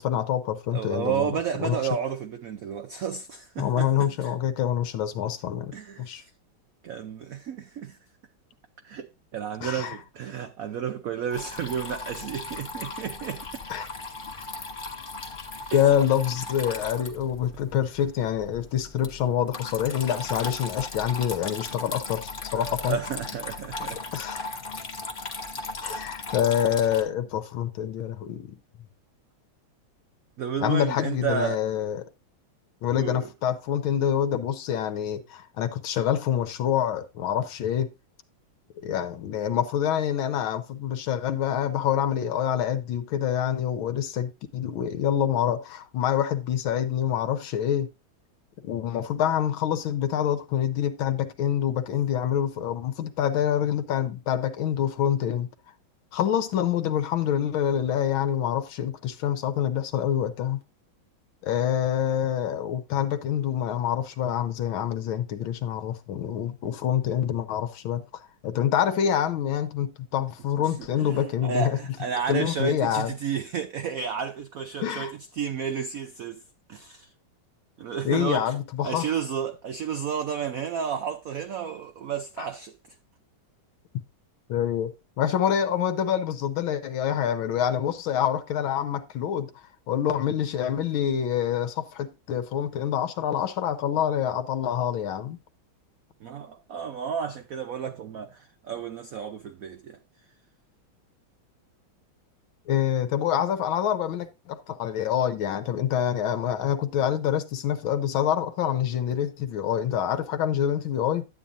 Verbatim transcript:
فانا اتوقع فرونت اند هو وما بدأ ما بدأوا لهمش. يقعدوا في البيت من دلوقتي اصلا. هو ما لهمش، هو كده كده ما لهمش لازمه اصلا يعني، مش. كان كان عندنا في عندنا في الكلية بيسميهم نقاشين. كلفظ يعني بيرفكت يعني، في ديسكريبشن واضح وصريح يعني. لا بس معلش نقاش دي عندي يعني بيشتغل اكتر صراحه. آه، ابقى فرونت اند يا لهوي. طب يا عم المهم الحاج انت ده انا بقول لك، انا قول. في بتاع فرونت اند ده، بص يعني انا كنت شغال في مشروع ما اعرفش ايه يعني. المفروض يعني ان انا المفروض مش شغال بقى، بحاول اعمل اي اي على قدي وكده يعني، ولسه جديد ويلا ما اعرف، ومعايا واحد بيساعدني وما اعرفش ايه. والمفروض بقى هنخلص البتاع ده وندي لي بتاع الباك اند وباك اند يعملوا الف- المفروض بتاع ده الراجل بتاع بتاع الباك اند وفرونت اند. خلصنا الموديل والحمد لله لله يعني، ما اعرفش ما كنتش فاهم ساعات اللي بيحصل قوي وقتها. آه وبتاع الباك اند وما ما اعرفش بقى اعمل زي اعمل زي انتجريشن اعرفه، وفرونت اند ما اعرفش بقى. طب انت عارف ايه يا عم يعني، انت انت بتاع فرونت اند وباك اند انا انا عارف بتتكلموا في ايه شويه يا اتش تي عم؟ تي. عارف ايش كو- شو- شويه اتش تي ام ال وسي اس اس. ايه يا عم اشيل طبخة. الزر اشيل الزر ده من هنا واحطه هنا وبس اتعشت. ماشي، ما هو ما ده بقى اللي بالظبط ده اللي اي هيعمله يعني. بص يعني هروح كده لعمك كلود واقول له اعمل لي شيء، اعمل لي صفحة فرونت اند عشرة على عشرة، هطلع لي هطلعها لي يا عم. ما اه ما هو عشان كده بقول لك هم اول ناس يقعدوا في البيت يعني. إيه طب عايز أعرف- انا عايز اعرف بقى منك اكتر على الاي اي يعني. طب انت يعني انا أنا كنت عارف درست سنة في بس عايز اعرف اكتر عن الجنريتيف اي اي. انت عارف حاجة عن الجنريتيف اي اي؟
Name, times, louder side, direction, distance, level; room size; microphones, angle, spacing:
voice 1, 0.0-1.8 3.6-6.2 9.6-10.0 13.7-13.8 15.7-23.0 24.1-24.4 25.8-28.6 30.6-32.0 32.8-37.9 38.8-47.9 48.6-55.5 56.1-60.6 61.4-68.0 68.4-71.8 72.3-73.1 74.8-75.1 78.0-79.1 82.4-82.5 84.5-89.5 89.9-95.4 102.7-111.3, left 10 dB, 85° left, 1.7 m, -26 dB
voice 2, 0.7-4.3 5.7-6.3 6.8-8.0 8.8-13.6 15.7-15.8 22.5-24.3 30.4-31.6 33.0-33.3 70.6-76.4 76.7-77.1 77.8-78.5 78.8-82.7 96.2-100.0, right 8 dB, 85° right, 0.7 m, -32 dB
Water tap faucet / Trickle dribble, 11.3-27.0, left 3 dB, 30° left, 1.0 m, -37 dB
11.0 x 8.6 x 2.6 m
omnidirectional pair, 2.2 m